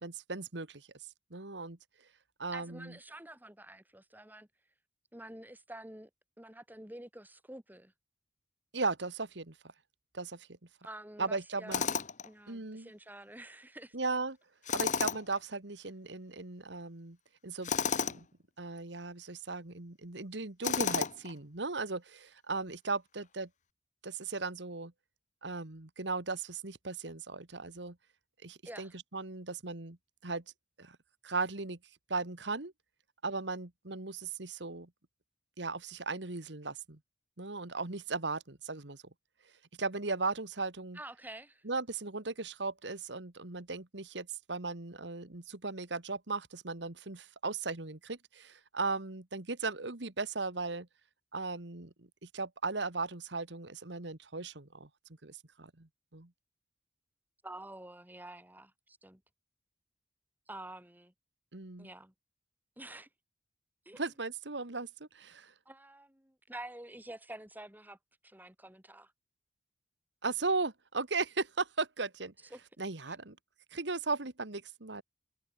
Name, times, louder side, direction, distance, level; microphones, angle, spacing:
voice 1, 0.0-0.9 1.3-1.8 2.4-3.0 8.7-9.5 10.1-10.5 11.2-11.8 12.5-12.9 13.9-14.4 14.7-17.2 17.4-17.7 18.0-18.3 18.6-23.5 24.0-24.9 25.4-28.0 28.4-30.0 30.2-30.4 30.8-31.0 31.2-31.8 32.1-32.7 33.2-34.9 35.6-37.0 37.4-39.0 39.8-41.0 41.6-50.9 51.3-54.9 55.2-56.3 61.5-61.9 64.0-65.5 70.2-72.3 72.8-73.4 73.7-75.0, right 3 dB, 70° right, 1.8 m, -37 dB
voice 2, 2.5-4.5 5.1-6.1 6.4-7.9 10.8-14.0 28.6-28.9 40.9-41.6 57.4-59.2 60.5-61.1 61.8-62.1 62.8-63.1 63.8-64.0 65.6-68.0 68.2-69.1 72.5-72.6 73.1-73.2, right 1 dB, 10° right, 4.9 m, -48 dB
Tools, 11.7-12.3 14.7-15.4 17.6-18.2 20.6-21.3, left 6 dB, 40° left, 1.3 m, -31 dB
head